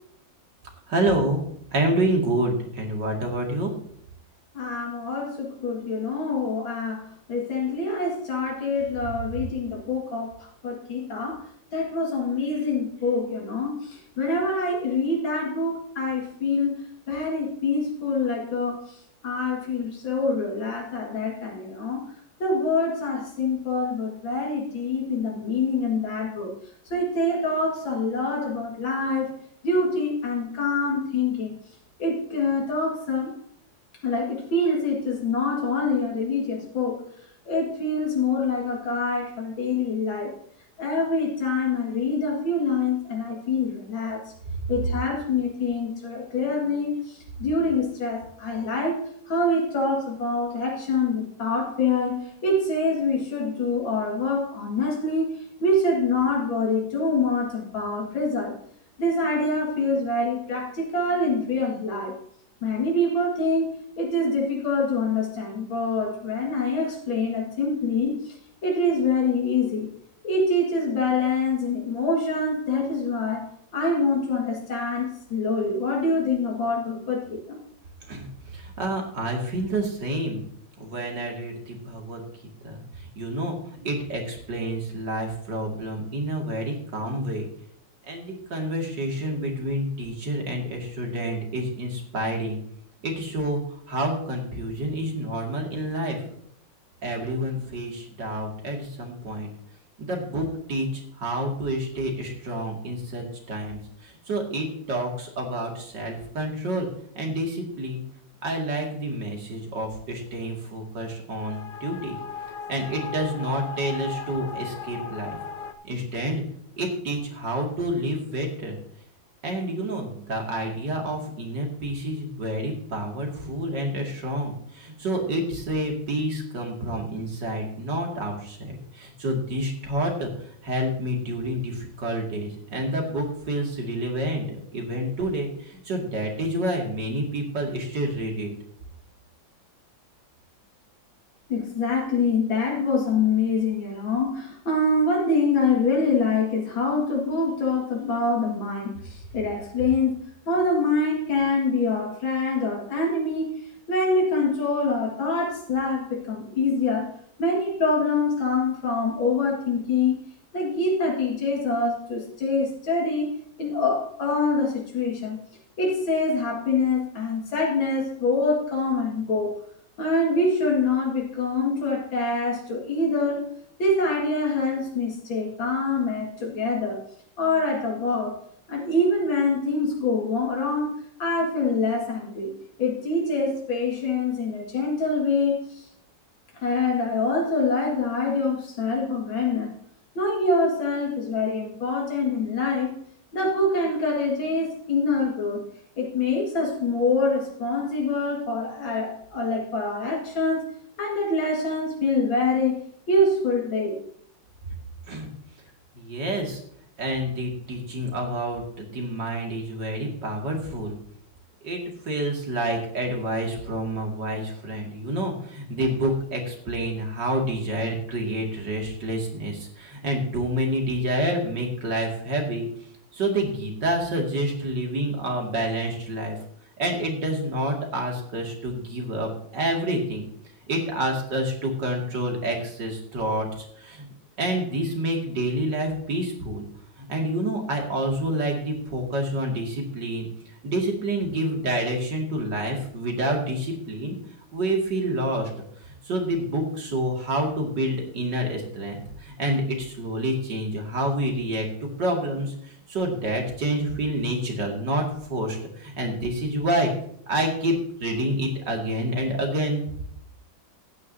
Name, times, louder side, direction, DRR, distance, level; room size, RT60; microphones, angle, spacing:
voice 1, 0.9-1.4 1.7-3.7 78.1-78.3 78.5-80.4 80.8-82.2 82.6-87.5 88.1-92.6 93.0-93.6 93.9-96.2 97.0-99.5 100.0-106.9 107.1-108.0 108.4-112.2 112.7-115.4 115.9-116.4 116.8-118.8 119.4-130.3 130.6-134.4 134.7-138.5 205.1-205.3 206.0-206.6 207.0-211.0 211.6-222.7 223.1-226.4 226.8-230.3 230.7-234.1 234.4-236.7 237.0-240.3 240.6-244.2 244.5-245.5 245.8-256.9 257.3-259.8, right 1 dB, 65° right, 1 dB, 2.9 m, -28 dB
voice 2, 4.5-11.4 11.7-16.8 17.1-18.8 19.2-22.1 22.4-26.5 26.9-29.3 29.6-31.6 32.0-33.3 34.0-37.0 37.5-40.3 40.8-44.2 44.7-49.0 49.3-55.3 55.6-58.5 59.0-62.1 62.6-68.1 68.6-69.9 70.2-73.4 73.7-77.6 141.5-150.2 150.5-153.5 153.9-157.1 157.4-160.2 160.5-163.3 163.6-165.4 165.8-169.6 170.0-173.5 173.8-177.0 177.4-178.3 178.7-180.9 181.2-182.5 182.8-185.8 186.6-189.7 190.2-193.0 193.3-195.6 196.0-200.7 201.0-204.0, left 3 dB, 80° left, -1 dB, 2.7 m, -25 dB
sound 1, 111.4-115.7, left 6 dB, 65° left, 1.2 m, -37 dB
15.0 x 9.7 x 2.7 m, 0.64 s
omnidirectional pair, 2.1 m